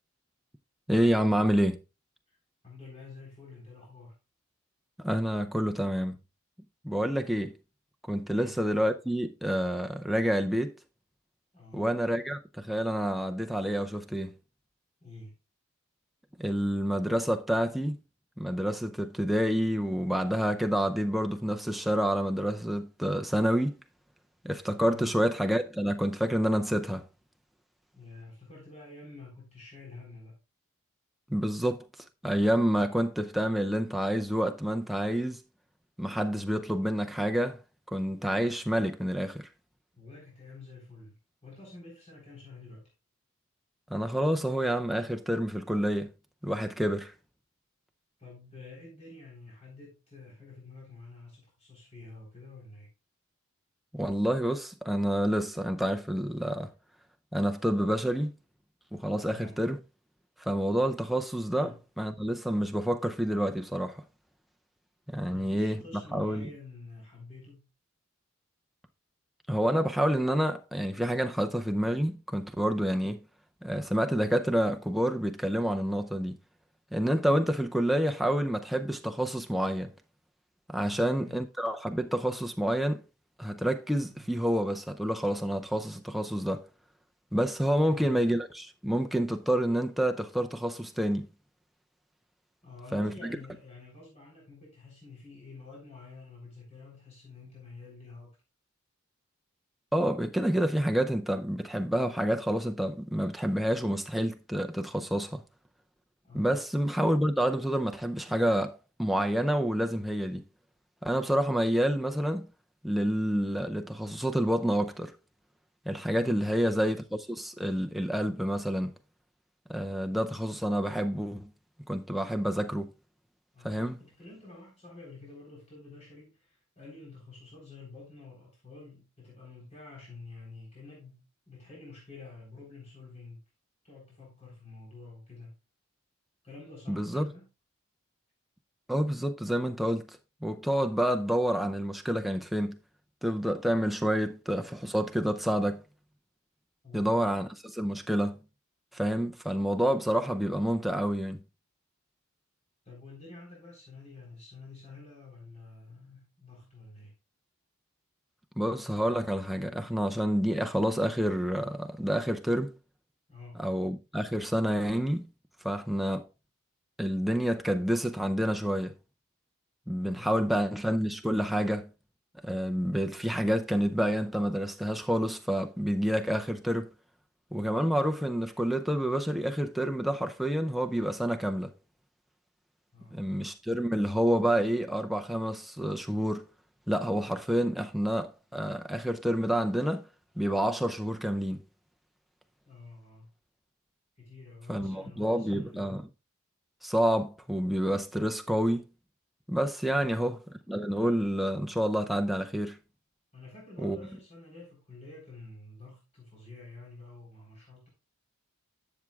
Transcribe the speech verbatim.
ايه يا عم عامل ايه؟ الحمد لله زي الفل. انت ايه الاخبار؟ انا كله تمام. بقول لك ايه، كنت لسه دلوقتي آه راجع البيت. اه. وانا راجع تخيل انا عديت على ايه او شفت ايه؟ ايه؟ المدرسة بتاعتي، مدرسة ابتدائي، وبعدها كده عديت برضو في نفس الشارع على مدرسة آه، ثانوي. افتكرت شوية حاجات انا كنت فاكر ان انا نسيتها. يا افتكرت بقى ايام ما كنت شايل هم بقى. بالظبط، ايام ما كنت بتعمل اللي انت عايزه وقت ما انت عايز، محدش بيطلب منك حاجة، كنت عايش ملك من الاخر. والله كانت ايام زي الفل. وانت اصلا بقيت في سنه كام صحيح دلوقتي؟ انا خلاص اهو يا عم اخر ترم في الكلية، الواحد كبر. طب آه، ايه الدنيا؟ يعني حددت حاجه في دماغك معينه عايز تتخصص فيها وكده ولا ايه؟ والله بص، انا لسه انت عارف ال... انا في طب بشري وخلاص اخر اه. ترم. فموضوع التخصص ده انا لسه مش بفكر فيه دلوقتي بصراحة. يعني مفيش ايه قسم بحاول. معين حبيته؟ هو انا بحاول ان انا يعني في حاجة انا حاططها في دماغي، كنت برضو يعني ايه، آه، سمعت دكاترة كبار بيتكلموا عن النقطة دي، ان انت وانت في الكلية حاول ما تحبش تخصص معين، عشان مم. انت لو حبيت تخصص معين هتركز فيه هو بس، هتقول له خلاص انا هتخصص التخصص ده، بس هو ممكن ما اه. يجيلكش، ممكن تضطر ان انت تختار تخصص تاني. اه فاهم لا يعني الفكرة؟ يعني غصب عنك ممكن تحس ان في ايه مواد معينه لما بتذاكرها بتحس ان انت ميال ليها اكتر. اه كده كده في حاجات انت بتحبها وحاجات خلاص انت ما بتحبهاش ومستحيل ت- تتخصصها. اه. بس حاول برضه على قد ما تقدر ما تحبش حاجة معينة ولازم هي دي. انا بصراحة ميال مثلا لل... لتخصصات البطن اكتر، الحاجات اللي هي اه. زي تخصص ال- القلب مثلا. آه، ده تخصص انا بحبه، كنت بحب اذاكره. اه انا فاهم. كنت اتكلمت مع واحد صاحبي قبل كده برضه في طب بشري. قال لي ان تخصصات زي الباطنة والاطفال بتبقى ممتعة عشان يعني كأنك بتحل مشكلة بروبلم سولفينج، تقعد تفكر في الموضوع وكده. الكلام ده صح بالظبط. ولا؟ اه بالظبط زي ما انت قلت، وبتقعد بقى تدور عن المشكلة كانت فين، تبدأ تعمل شوية فحوصات كده تساعدك اه. تدور عن أساس المشكلة. فاهم، فالموضوع بصراحة بيبقى ممتع أوي يعني. طب والدنيا عندك بقى السنة دي، يعني السنة دي سهلة ولا ضغط ولا ايه؟ بص هقولك على حاجة، احنا عشان دي خلاص آخر، ده آخر ترم اه. أو آخر سنة يعني، فاحنا الدنيا اتكدست عندنا شوية، بنحاول اه. بقى نفنش كل حاجة. آه، ب- في حاجات كانت بقى انت ما درستهاش خالص فبتجيلك آخر ترم. وكمان معروف ان في كلية طب بشري آخر ترم ده حرفيا هو بيبقى سنة كاملة، اه. مش ترم اللي هو بقى ايه أربع خمس شهور. لا هو حرفيا احنا آه، آخر ترم ده عندنا بيبقى عشر شهور كاملين. اه. اه كتير أوي، لا سنة فالموضوع قصدي سنة. بيبقى صعب وبيبقى ستريس قوي. بس يعني اه. اهو احنا بنقول ان شاء الله هتعدي على خير. انا فاكر برضو اخر سنة ليا في الكلية كان ضغط فظيع يعني بقى ومع مشروع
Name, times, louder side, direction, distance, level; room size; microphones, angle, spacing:
voice 1, 0.9-1.8 5.0-6.2 6.8-7.6 8.1-10.7 11.7-14.3 16.4-18.0 18.4-23.8 24.4-27.0 31.3-31.8 32.2-35.4 36.0-37.6 37.9-39.5 43.9-46.1 46.4-47.1 53.9-56.7 57.3-58.3 58.9-59.8 60.4-61.7 62.0-64.0 65.1-65.8 66.1-66.5 69.5-73.2 73.6-76.4 76.9-79.9 80.7-83.0 83.4-86.6 87.3-91.3 92.9-93.4 99.9-105.4 106.3-110.4 111.0-112.5 112.8-115.1 115.9-118.9 119.7-121.5 121.9-122.9 123.6-124.0 136.9-137.3 138.9-142.8 143.2-145.8 146.9-148.4 148.9-151.4 158.6-162.7 163.6-165.3 165.6-166.2 167.0-168.9 169.9-171.9 172.4-176.9 177.5-181.7 183.1-186.5 186.9-190.1 190.4-191.6 194.7-196.1 196.8-198.8 199.5-202.8 203.8-204.0, equal, ahead, 0.5 m, -28 dB
voice 2, 2.6-4.1 8.3-8.6 11.5-11.9 15.0-15.3 24.8-25.1 27.9-30.4 39.9-42.9 48.2-52.9 59.3-59.6 61.6-61.8 65.3-67.7 80.9-81.4 84.1-84.3 87.8-88.2 92.6-98.4 106.2-106.6 116.2-116.5 123.5-133.4 133.8-135.5 136.4-137.5 146.8-147.1 152.9-157.1 163.3-163.6 169.9-170.4 182.9-183.2 192.7-193.3 194.2-195.9 203.3-207.9, left 3 dB, 30° left, 3.8 m, -49 dB
12.0 x 7.1 x 2.3 m
head